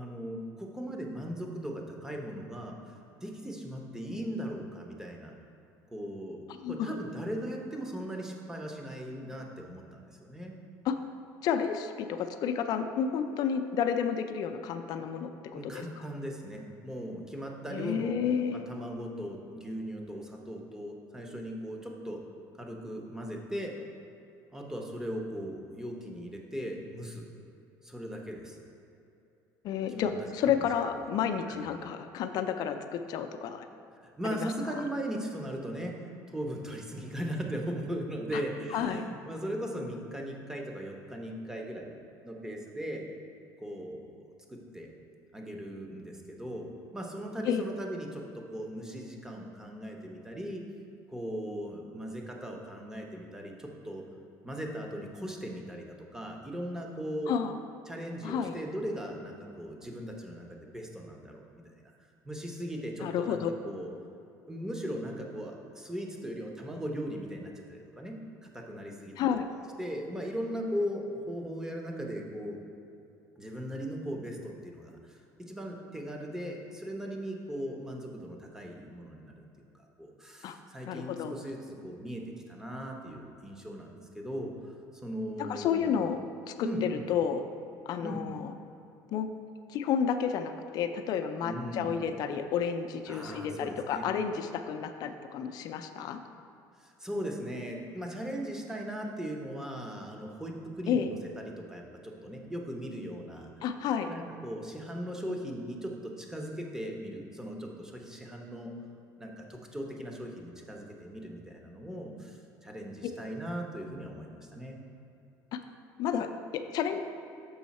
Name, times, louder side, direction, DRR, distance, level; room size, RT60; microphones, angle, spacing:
voice 1, 0.0-5.3 5.9-10.6 15.5-18.2 18.5-22.2 22.6-23.8 24.5-27.2 27.8-28.6 29.9-31.1 31.5-31.7 34.0-36.0 36.3-41.9 42.2-43.1 43.6-44.9 45.3-50.6 51.1-54.0 54.4-57.3 57.9-61.6 62.2-63.9 64.5-69.3 69.8-72.6 73.4-79.3 80.0-84.5 85.0-86.0 86.6-87.1 88.0-88.2 91.4-92.0 93.1-94.1 96.8-103.5 104.1-108.7 109.2-114.8, equal, 5° right, 1 dB, 0.9 m, -38 dB
voice 2, 6.5-7.0 10.8-11.0 11.4-15.7 17.7-18.6 29.6-33.7 34.2-34.5 38.3-38.4 38.7-39.0 47.5-47.6 57.3-57.6 58.2-58.5 63.0-63.5 69.2-69.5 80.4-80.6 80.9-81.3 85.4-86.2 86.5-87.4 87.9-88.5 89.1-89.3 89.7-96.2 100.9-101.1 103.6-104.1 115.5-115.6 116.0-117.0, left 7 dB, 55° left, 8 dB, 0.4 m, -31 dB
7.0 x 5.5 x 4.2 m, 2.8 s
cardioid pair, 125°, 8 cm